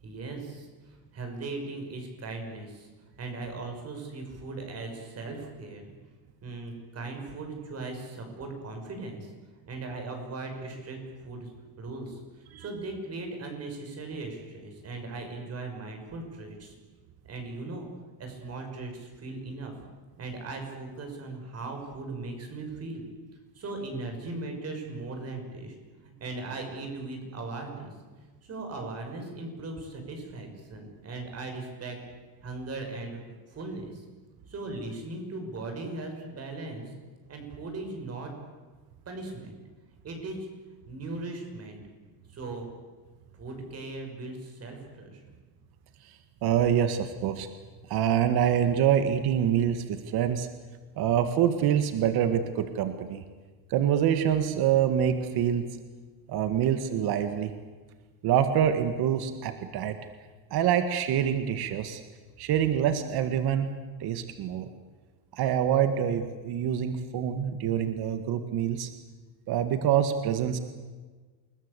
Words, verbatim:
Yes, healthy eating is kindness, and I also see food as self care. Mm, kind food choice support confidence, and I avoid strict food rules. So they create unnecessary stress, and I enjoy mindful treats. And you know, a small treats feel enough, and I focus on how food makes me feel. So energy matters more than taste, and I eat with awareness. So awareness improves satisfaction, and I respect hunger and fullness. So listening to body helps balance, and food is not punishment; it is nourishment. So food care builds self trust. Uh, yes, of course. And I enjoy eating meals with friends. Uh, food feels better with good company. Conversations uh, make feels uh, meals lively. Laughter improves appetite. I like sharing dishes. Sharing less, everyone tastes more. I avoid uh, using phone during uh, group meals uh, because presence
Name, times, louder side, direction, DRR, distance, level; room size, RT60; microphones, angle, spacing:
voice 1, 0.0-2.9 3.2-5.8 6.4-9.3 9.7-11.5 11.8-16.8 17.3-17.9 18.2-19.7 20.2-23.1 23.5-25.7 26.0-27.9 28.4-32.0 32.4-33.2 33.5-34.0 34.5-36.9 37.3-38.3 39.1-39.6 40.0-40.5 40.9-41.8 42.3-42.7 43.4-45.2, right 3 dB, 30° right, 4 dB, 6.2 m, -38 dB
voice 2, 46.4-47.5 47.9-50.5 51.0-53.2 53.7-55.6 56.3-57.5 58.2-60.0 60.5-62.0 62.4-63.7 64.0-64.7 65.3-68.9 69.5-70.6, right 9 dB, 50° right, 9 dB, 1.9 m, -26 dB
28.5 x 21.0 x 8.3 m, 1.4 s
cardioid pair, 170°, 46 cm